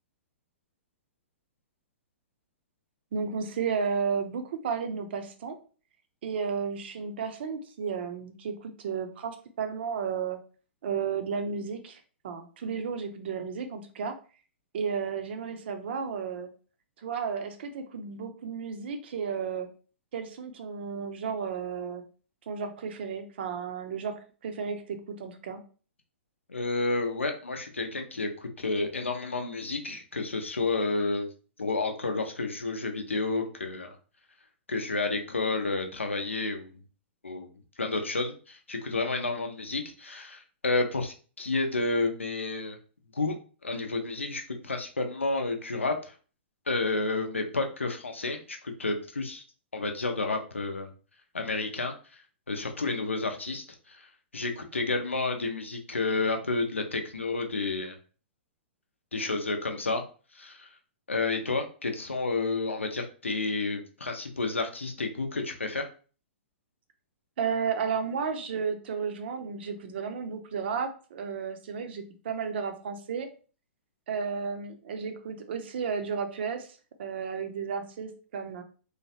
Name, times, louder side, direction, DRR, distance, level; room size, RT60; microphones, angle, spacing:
voice 1, 3.1-5.6 6.2-10.4 10.8-14.1 14.7-16.5 17.0-19.7 20.1-22.0 22.5-25.6 67.4-73.3 74.1-76.7 77.0-78.6, right 6 dB, 60° right, 7 dB, 0.5 m, -33 dB
voice 2, 26.5-31.3 31.6-34.0 34.7-36.8 37.2-37.5 37.8-42.8 43.1-43.4 43.6-46.1 46.7-49.4 49.7-50.9 51.3-51.9 52.5-54.0 54.3-57.9 59.1-60.0 60.3-60.7 61.1-65.9, left 3 dB, 90° left, 5 dB, 0.5 m, -30 dB
3.1 x 2.1 x 2.7 m, 0.38 s
figure-of-eight pair, 110°, 6 cm